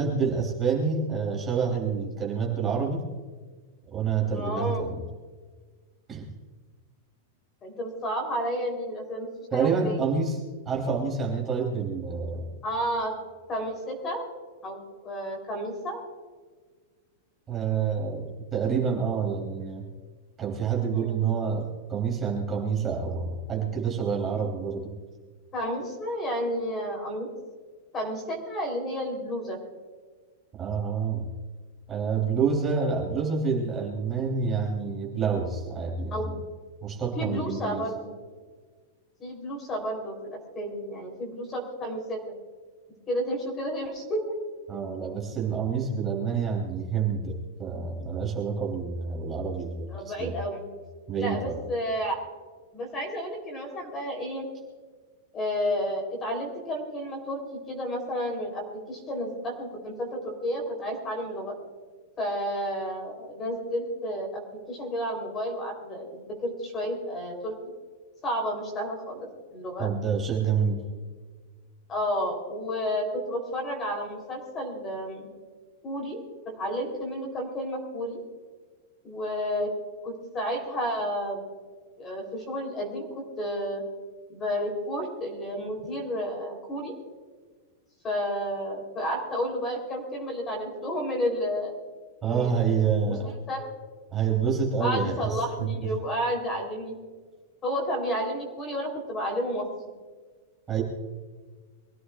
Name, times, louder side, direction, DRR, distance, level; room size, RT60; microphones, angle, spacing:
voice 1, 0.0-3.0 3.9-5.0 6.1-6.3 9.5-12.5 17.5-19.9 20.4-25.0 30.6-31.3 31.9-36.2 36.8-37.8 44.7-50.3 51.1-51.6 69.8-70.8 92.2-93.3 94.1-95.9 100.7-100.8, right 6 dB, 15° right, -1 dB, 3.3 m, -28 dB
voice 2, 4.3-4.9 7.6-9.3 9.5-10.1 12.6-13.1 13.5-14.3 14.6-16.0 20.9-21.2 25.5-27.3 27.9-29.6 36.1-36.3 37.1-38.1 39.2-42.2 43.1-44.2 49.9-50.7 51.2-52.2 52.7-54.5 55.3-61.6 62.2-64.4 64.7-67.5 68.2-69.9 70.8-70.9 71.9-75.3 75.8-78.2 79.0-79.7 80.0-81.4 82.0-83.8 84.3-86.9 88.0-91.7 92.2-93.2 93.5-93.7 94.8-96.9 97.6-99.7, equal, 20° left, 2 dB, 3.5 m, -31 dB
24.0 x 16.0 x 2.4 m, 1.5 s
supercardioid pair, 170°, 0 cm